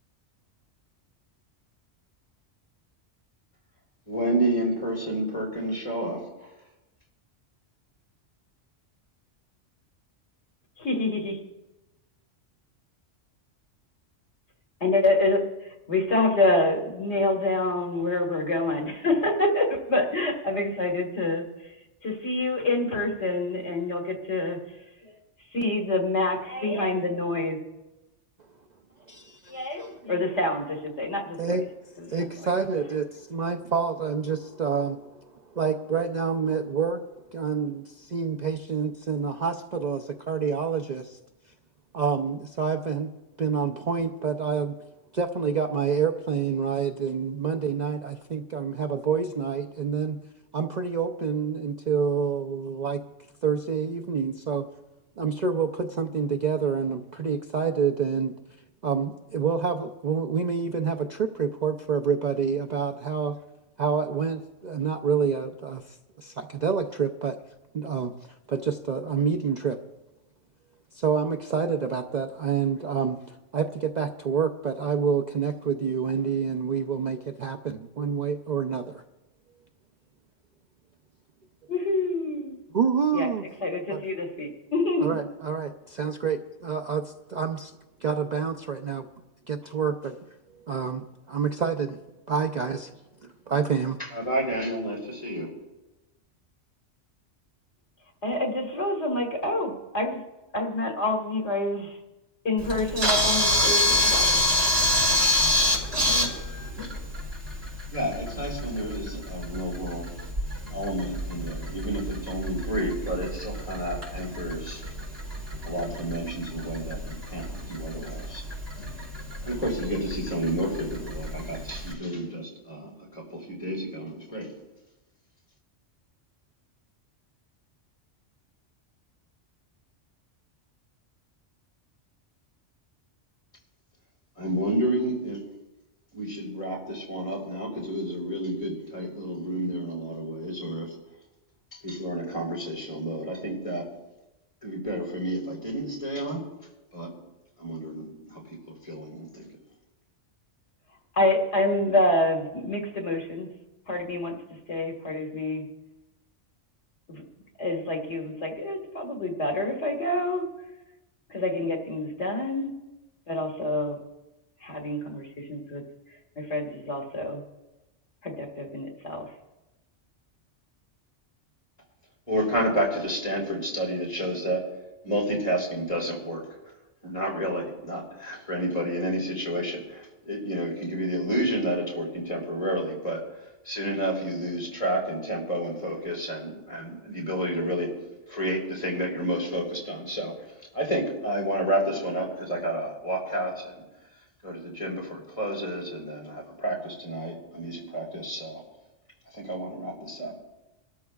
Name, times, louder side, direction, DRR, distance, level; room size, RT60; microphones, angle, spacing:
voice 1, 4.1-6.2 94.1-95.5 107.9-110.1 110.7-114.8 115.6-118.4 119.4-122.9 123.1-124.5 134.4-135.4 136.1-140.9 141.8-143.8 144.6-146.4 146.9-147.1 147.6-148.4 148.9-149.4 172.3-174.6 175.0-176.4 177.0-183.2 183.7-187.9 188.3-190.3 190.7-193.8 194.4-198.6 199.4-200.4, right 1 dB, 30° left, -2 dB, 4.1 m, -30 dB
voice 2, 10.8-11.4 14.8-21.5 22.0-24.6 25.0-25.2 25.5-27.6 29.5-31.6 32.0-32.5 81.7-82.6 83.1-83.3 83.6-85.1 98.2-100.2 100.5-102.0 102.4-104.4 151.1-153.5 153.9-154.4 154.7-155.6 157.1-157.2 157.6-160.5 161.3-162.7 163.3-164.0 164.6-165.8 166.4-167.4 168.2-169.3, left 2 dB, 70° left, 2 dB, 2.0 m, -27 dB
voice 3, 29.1-30.0 31.4-31.6 32.1-35.0 35.5-37.0 37.3-41.2 41.9-44.7 45.1-50.2 50.5-53.0 53.4-54.7 55.2-58.4 58.8-63.4 63.8-67.4 67.7-68.1 68.5-69.8 70.9-73.2 73.5-79.0 82.7-83.4 83.9-84.0 85.0-87.7 88.0-89.1 89.5-90.2 90.6-92.0 92.3-92.9 93.5-94.0, right 6 dB, 50° right, 5 dB, 0.6 m, -27 dB
Camera, 102.6-121.9, left 1 dB, 70° right, 4.4 m, -28 dB
27.0 x 13.0 x 2.4 m, 1.0 s
omnidirectional pair, 1.2 m